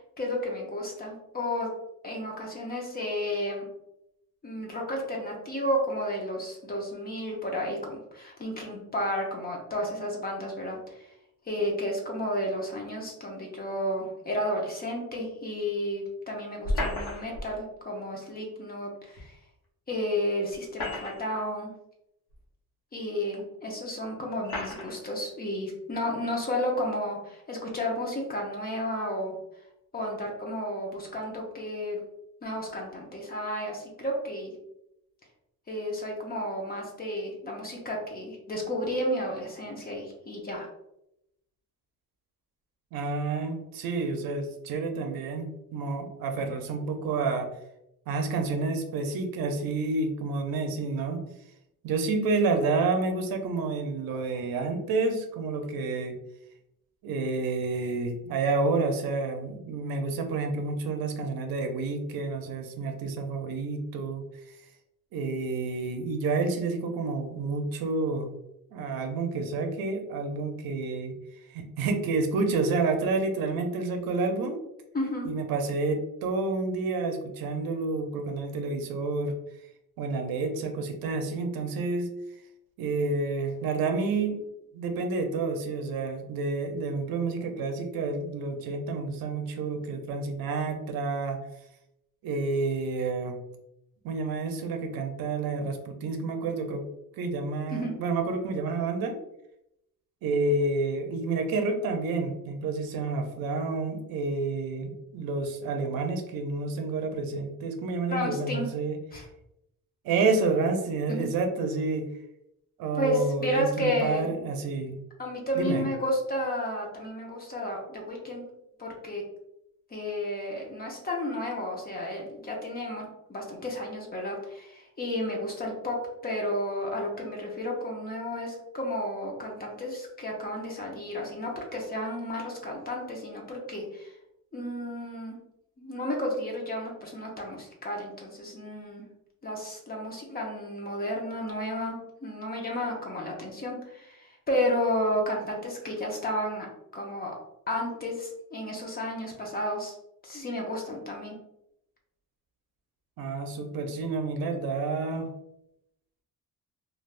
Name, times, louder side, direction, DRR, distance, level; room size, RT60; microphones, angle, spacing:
voice 1, 0.2-1.7 2.0-3.7 4.4-11.1 11.5-19.4 19.9-21.7 22.9-29.4 29.9-32.0 32.4-34.5 35.7-40.7 74.9-75.3 97.7-98.0 108.1-108.7 109.1-109.2 111.1-111.3 112.9-114.3 115.2-118.5 118.8-119.2 119.9-126.0 126.2-134.1 134.5-135.4 135.8-139.0 139.4-146.7 146.9-147.3 147.7-149.9 150.2-151.3, left 1 dB, 25° left, 0 dB, 0.7 m, -32 dB
sound 1, 16.6-17.5 19.2-19.3 20.5-21.4 22.3-22.4 23.4-23.5 24.4-24.9, left 1 dB, 85° left, 1.1 m, -32 dB
voice 2, 42.9-47.5 48.1-51.2 51.8-56.1 57.0-64.2 65.1-68.3 68.7-71.1 71.5-74.6 75.3-79.3 80.0-82.1 82.8-84.4 84.7-91.4 92.2-93.4 94.0-96.8 97.1-99.2 100.2-109.0 110.0-112.1 112.8-115.0 115.5-115.9 153.2-155.3, right 3 dB, 75° right, 5 dB, 0.6 m, -29 dB
3.3 x 2.4 x 2.4 m, 0.83 s
cardioid pair, 150°, 35 cm